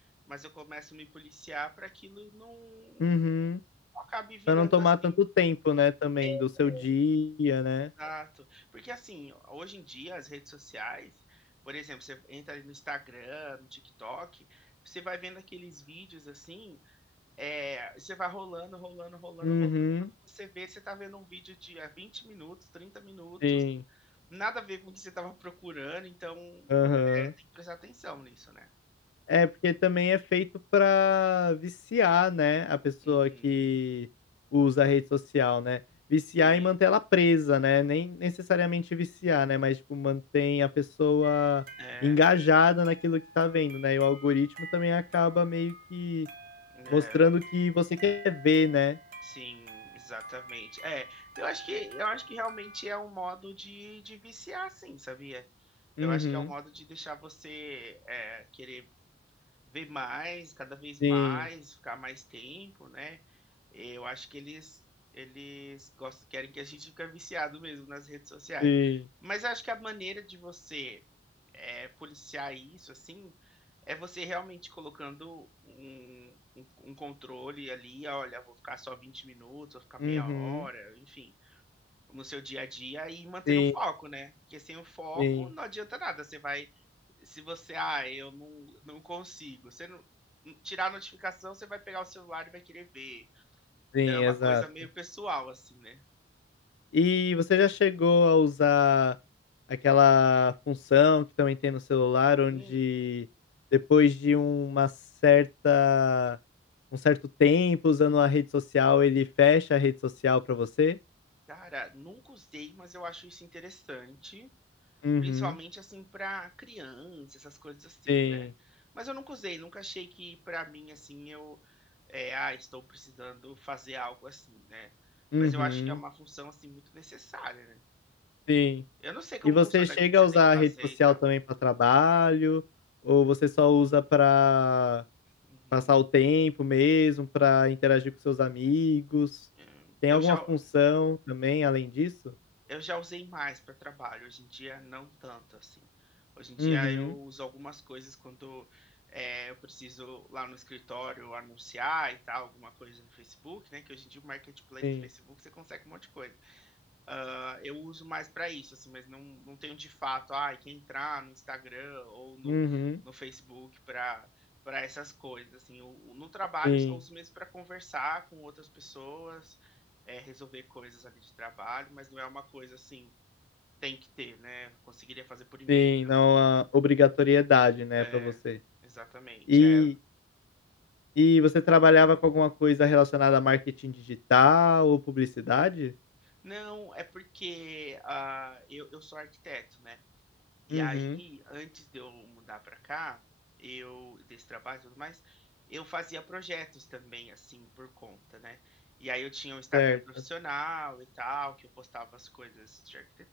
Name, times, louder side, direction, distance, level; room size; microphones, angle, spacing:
voice 1, 0.3-3.1 3.9-5.2 6.2-6.9 8.0-17.0 17.4-19.8 20.2-23.6 24.3-26.7 27.0-28.7 33.0-33.8 36.4-36.7 41.8-42.2 46.7-47.2 49.2-55.4 56.0-58.9 59.7-63.2 63.7-64.8 65.1-71.0 71.5-73.6 73.9-81.6 82.1-86.7 87.2-90.0 90.4-93.2 94.1-96.0 102.5-102.9 111.5-114.5 115.2-118.5 118.7-121.6 122.1-124.9 125.4-127.8 129.0-130.0 130.3-131.2 135.5-136.0 139.6-140.5 142.7-145.8 146.4-154.4 154.7-156.7 157.1-164.3 164.7-169.7 170.1-173.1 173.8-176.2 178.0-178.4 178.8-179.9 186.4-190.0 190.7-193.2 193.6-195.4 195.7-203.1, equal, 5° right, 1.1 m, -41 dB
voice 2, 3.0-3.6 4.5-7.9 19.4-20.1 23.4-23.8 26.7-27.3 29.3-30.5 30.7-34.1 34.5-35.8 36.1-41.6 42.0-46.3 46.9-49.0 56.0-56.5 61.0-61.4 68.6-69.0 80.0-80.7 83.5-83.8 85.2-85.5 93.9-94.6 96.9-99.2 99.7-103.3 103.7-104.9 105.2-106.4 107.0-109.9 110.2-111.0 115.0-115.5 118.1-118.5 125.3-125.9 128.5-128.8 129.4-130.7 131.0-132.6 133.0-135.0 135.7-139.3 140.0-142.1 146.6-147.1 154.8-155.1 162.4-163.0 166.6-166.9 175.7-178.6 179.5-179.9 181.2-185.9 190.7-191.2 199.7-200.0, left 6 dB, 85° left, 0.3 m, -24 dB
sound 1, 41.2-52.9, right 3 dB, 55° right, 1.4 m, -47 dB
6.5 x 5.9 x 3.8 m
head